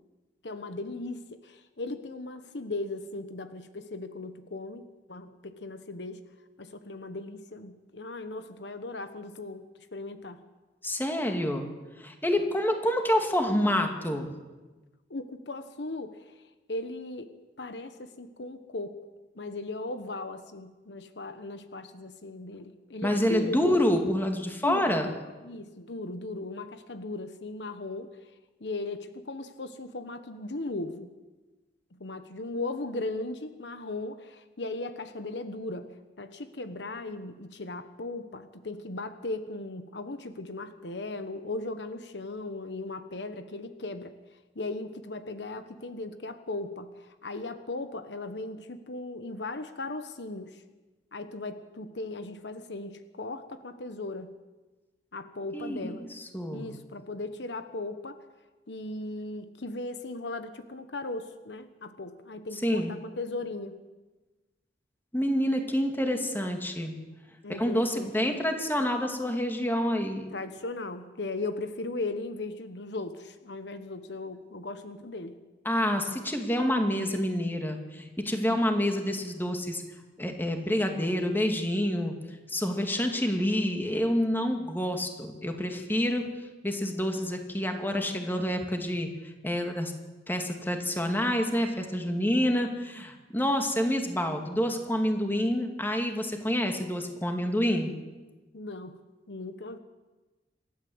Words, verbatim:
que é uma delícia. Ele tem uma acidez, assim, que dá pra te perceber quando tu come, uma pequena acidez, mas só que ele é uma delícia. Ai, nossa, tu vai adorar quando tu, tu experimentar. Sério? Ele, como, como que é o formato? O cupuaçu, ele parece, assim, com um coco, mas ele é oval, assim, nas, nas partes, assim, dele. Ele mas é ele é duro por lado de fora? Isso, duro, duro. Uma casca dura, assim, marrom. E ele é tipo como se fosse um formato de um ovo. Um formato de um ovo grande, marrom. E aí a casca dele é dura. Pra te quebrar e, e tirar a polpa, tu tem que bater com algum tipo de martelo ou jogar no chão em uma pedra que ele quebra. E aí o que tu vai pegar é o que tem dentro, que é a polpa. Aí a polpa, ela vem tipo em vários carocinhos. Aí tu vai, tu tem, a gente faz assim, a gente corta com a tesoura a polpa dela. Isso. Isso, pra poder tirar a polpa. E que vem assim enrolada tipo no caroço, né? A polpa. Aí tem que Sim. cortar com a tesourinha. Menina, que interessante. É, é um doce bem tradicional da sua região aí. Tradicional. E aí eu prefiro ele em vez de, dos outros. Ao invés dos outros, eu, eu gosto muito dele. Ah, se tiver uma mesa mineira e tiver uma mesa desses doces, é, é, brigadeiro, beijinho, sorvete chantilly, eu não gosto. Eu prefiro esses doces aqui, agora chegando a época de, é, das festas tradicionais, né? Festa junina. Nossa, eu me esbaldo. Doce com amendoim. Aí, você conhece doce com amendoim? Não, nunca.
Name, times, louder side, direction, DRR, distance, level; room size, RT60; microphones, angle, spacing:
voice 1, 0.4-6.2 6.6-10.4 12.4-12.5 15.1-16.2 16.7-17.3 17.6-19.0 19.3-24.0 24.6-24.9 25.4-28.1 28.6-31.1 31.9-35.9 36.2-44.2 44.5-50.6 51.1-54.3 55.1-56.1 56.5-58.2 58.7-63.8 67.4-68.4 70.3-75.4 98.5-99.0 99.3-99.8, left 2 dB, 75° left, 10 dB, 1.2 m, -37 dB
voice 2, 10.8-11.7 12.0-14.3 23.0-25.1 55.5-55.9 56.2-56.7 62.6-62.9 65.1-66.9 67.6-70.3 75.6-79.8 80.2-82.1 82.5-86.3 86.6-89.1 89.4-89.9 90.3-97.9, equal, 10° left, 4 dB, 2.3 m, -28 dB
27.5 x 12.5 x 7.9 m, 1.2 s
head